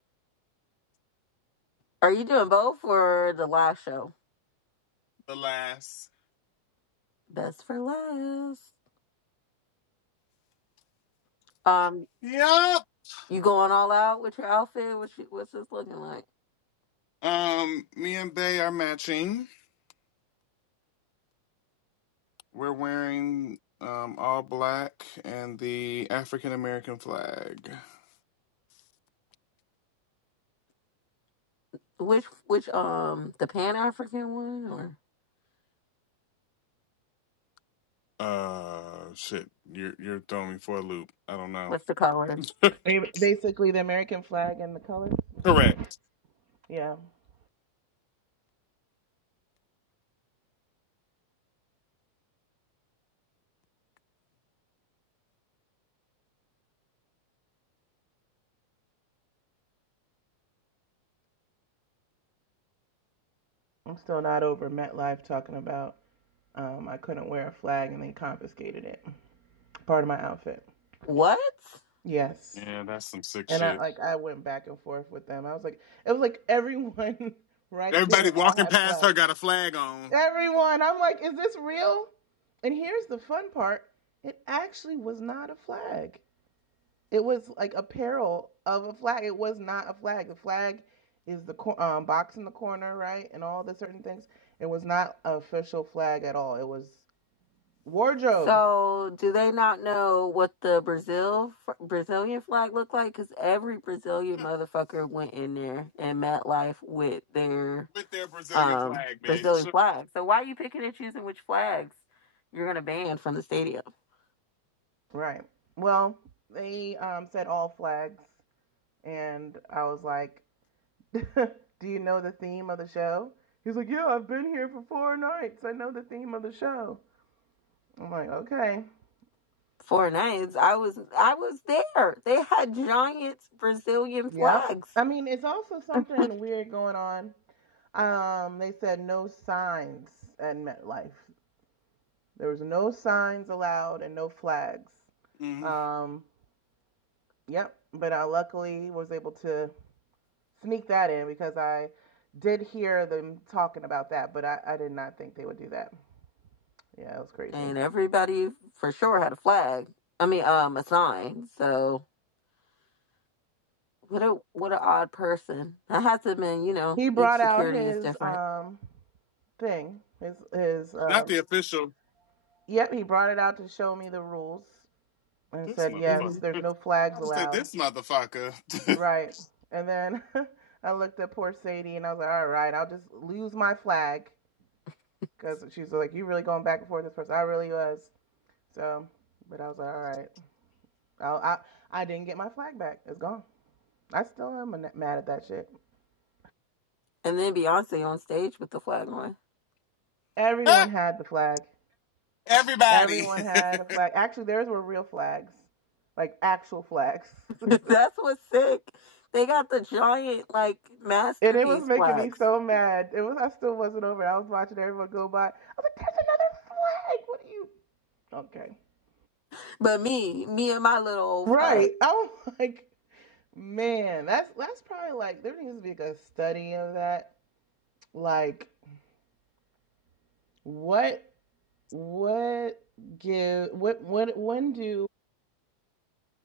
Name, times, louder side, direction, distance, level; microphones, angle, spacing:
voice 1, 2.0-4.1 7.3-8.6 11.7-12.1 13.3-16.2 32.0-34.9 41.7-42.4 71.1-71.5 98.5-101.5 101.8-107.9 108.5-111.9 112.5-113.8 129.9-133.3 133.6-134.8 135.9-136.3 157.5-158.5 158.8-159.9 160.2-162.0 164.1-167.3 167.6-168.4 176.1-176.4 197.2-199.4 207.7-208.8 209.3-210.8 211.0-211.3 211.6-212.3 219.5-221.9, left 4 dB, 55° left, 5.3 m, -26 dB
voice 2, 5.3-6.0 12.2-13.3 17.2-19.5 22.5-27.9 38.2-41.7 42.4-42.8 45.4-45.7 72.6-73.8 77.9-80.1 104.4-104.5 107.9-109.7 145.4-145.7 171.1-171.9 175.7-176.6 177.4-179.0 200.7-200.9 202.5-203.3 203.5-203.6 203.9-204.0, left 14 dB, 85° left, 1.0 m, -27 dB
voice 3, 42.9-45.7 46.7-47.1 63.9-65.9 66.5-69.2 69.9-70.6 72.0-72.6 73.5-77.3 77.7-79.1 80.1-82.1 82.6-83.8 84.2-86.1 87.1-90.8 91.3-94.2 94.6-96.9 97.9-98.5 115.1-115.4 115.8-116.2 116.5-118.2 119.0-120.3 121.1-123.3 123.7-127.0 128.0-128.9 134.3-134.6 135.0-137.3 137.9-140.1 140.4-141.1 142.4-144.8 145.6-146.2 147.5-149.7 150.6-151.9 152.3-155.9 157.0-157.8 167.0-168.8 169.6-171.3 172.7-174.6 175.5-177.6 179.0-179.3 179.7-180.5 180.8-184.2 185.4-188.0 188.8-189.1 189.5-190.3 191.2-193.4 194.1-195.7 200.4-201.6 202.9-205.5 206.2-207.3 211.4-217.7 218.3-218.7 221.4-222.8 223.1-223.3 223.6-227.3 228.1-229.0 230.7-231.2 231.9-235.1, right 5 dB, 80° right, 0.8 m, -29 dB
omnidirectional pair, 3.4 m